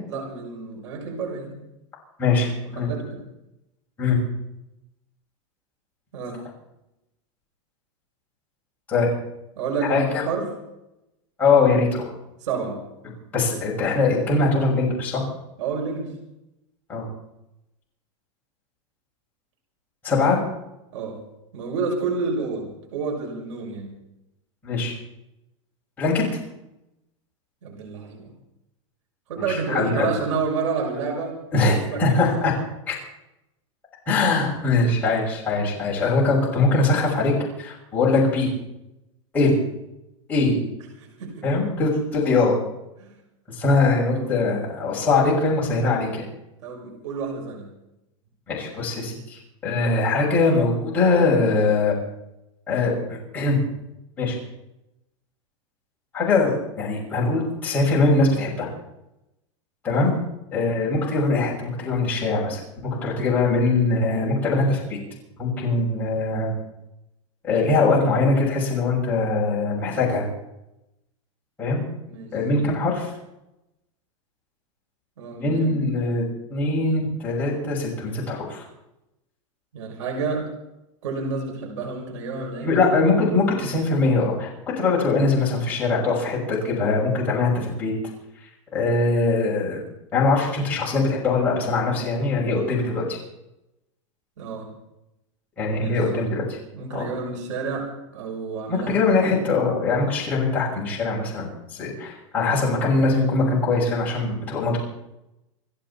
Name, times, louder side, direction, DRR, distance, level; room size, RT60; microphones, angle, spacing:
voice 1, 0.1-1.6 2.6-3.2 6.1-6.4 9.6-10.5 12.4-12.8 15.6-16.1 20.9-21.2 21.5-23.9 27.6-28.3 29.3-31.4 31.9-32.2 32.5-32.6 41.0-41.4 43.0-43.1 46.6-47.7 59.9-60.0 72.0-72.3 75.2-75.7 79.7-80.5 81.0-82.8 94.4-94.7 95.8-95.9 96.7-97.9 98.1-98.9, right 4 dB, 65° right, 0 dB, 6.6 m, -29 dB
voice 2, 2.2-2.9 4.0-4.2 8.9-9.1 9.9-10.2 11.4-12.1 13.3-15.2 16.9-17.1 20.0-20.4 24.6-24.9 26.0-26.2 29.5-30.1 31.5-32.5 32.9-33.0 34.1-37.3 37.6-38.5 39.3-39.6 40.3-40.6 41.4-42.5 43.6-46.3 48.5-51.9 52.7-53.6 54.2-54.4 56.1-58.7 59.8-60.1 60.5-65.0 65.4-66.5 67.4-70.3 71.6-71.8 72.3-73.1 75.3-76.2 76.5-78.6 82.6-84.5 84.8-87.9 88.7-89.8 90.1-93.2 95.6-96.6 96.9-97.0 98.7-104.8, left 3 dB, 10° left, -6 dB, 6.5 m, -22 dB
29.5 x 11.5 x 4.3 m, 0.90 s
supercardioid pair, 175°, 17 cm